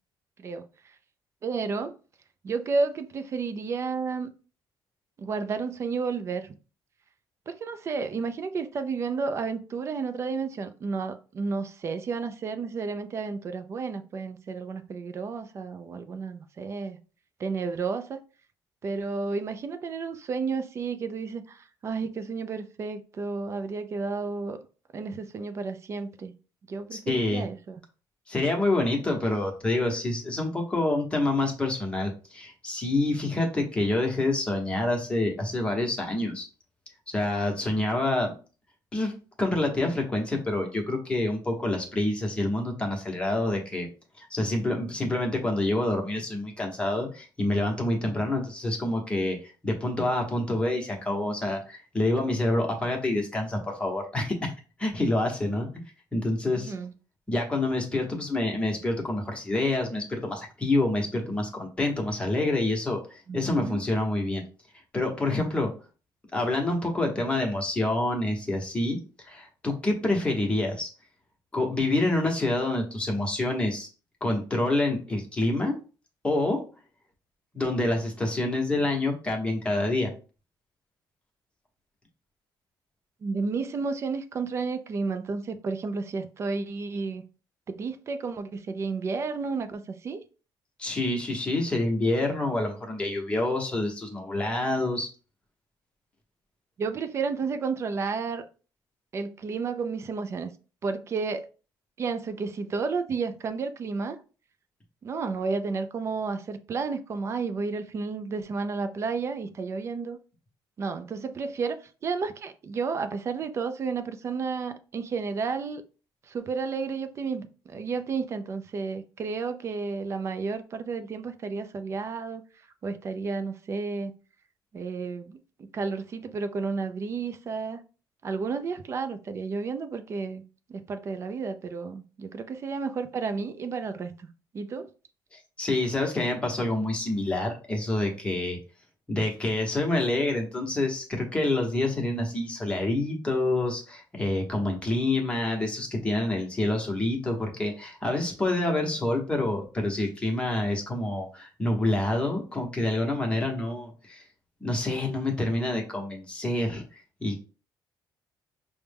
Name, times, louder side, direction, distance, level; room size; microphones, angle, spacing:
voice 1, 1.4-2.0 2.4-4.3 5.2-6.5 7.5-17.0 17.4-18.2 18.8-24.6 24.9-26.3 26.7-27.8 56.5-56.9 63.3-63.8 83.2-87.2 87.7-90.2 96.8-98.5 99.1-100.5 100.8-101.5 102.0-104.2 105.0-110.2 110.8-111.8 112.0-115.8 116.3-122.4 122.8-124.1 124.7-125.4 125.7-127.8 128.2-130.4 130.7-134.3 134.5-134.9, right 4 dB, 35° right, 0.4 m, -32 dB
voice 2, 26.9-27.4 28.3-36.5 37.1-38.3 38.9-39.1 39.4-43.9 44.2-54.5 54.8-55.7 56.1-56.7 57.3-64.4 64.9-65.7 66.3-69.0 69.3-70.9 71.5-73.9 74.2-75.8 76.2-76.6 77.5-80.1 90.8-95.1 135.3-138.6 139.1-154.2 154.6-157.4, left 2 dB, 15° left, 0.9 m, -27 dB
5.7 x 2.1 x 3.4 m
cardioid pair, 170°, 8 cm